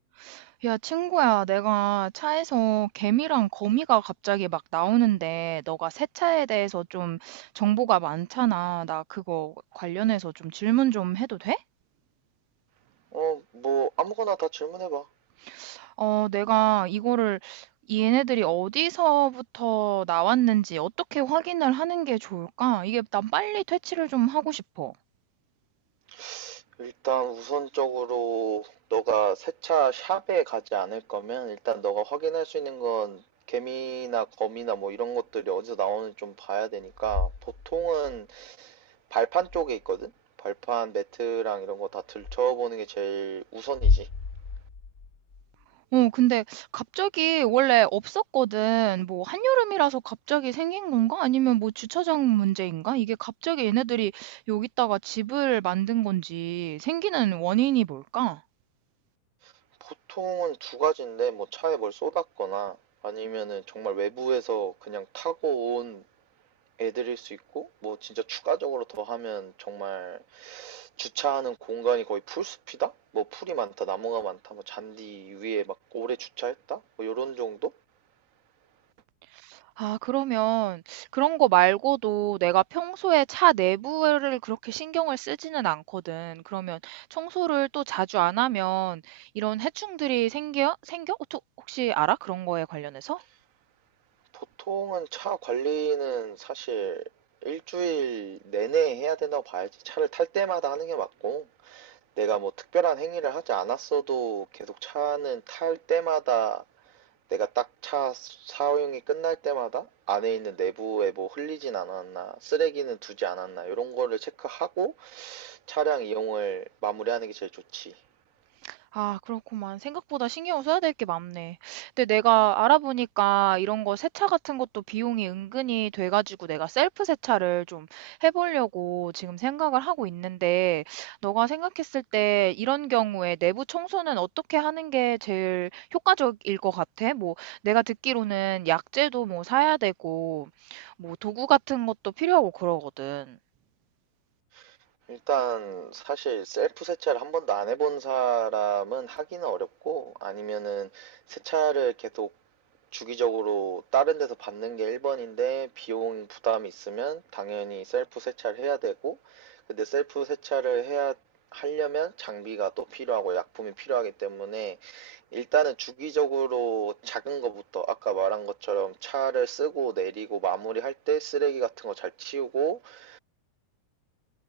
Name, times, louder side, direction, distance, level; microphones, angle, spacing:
voice 1, 0.2-11.6 15.5-24.9 45.9-58.4 79.5-91.4 91.7-93.2 118.7-143.4, right 17 dB, 80° right, 1.3 m, -26 dB
voice 2, 13.1-15.1 26.1-33.2 33.5-38.8 39.1-40.1 40.4-44.1 59.8-62.8 63.0-66.0 66.8-77.7 94.3-97.0 97.4-106.6 107.3-117.9 145.1-152.3 152.9-161.1 161.5-173.2, right 8 dB, 30° right, 1.6 m, -29 dB
sound 1, 36.8-38.3 39.4-40.1 42.2-42.4 43.7-45.6, left 4 dB, 25° left, 2.0 m, -30 dB
omnidirectional pair, 3.7 m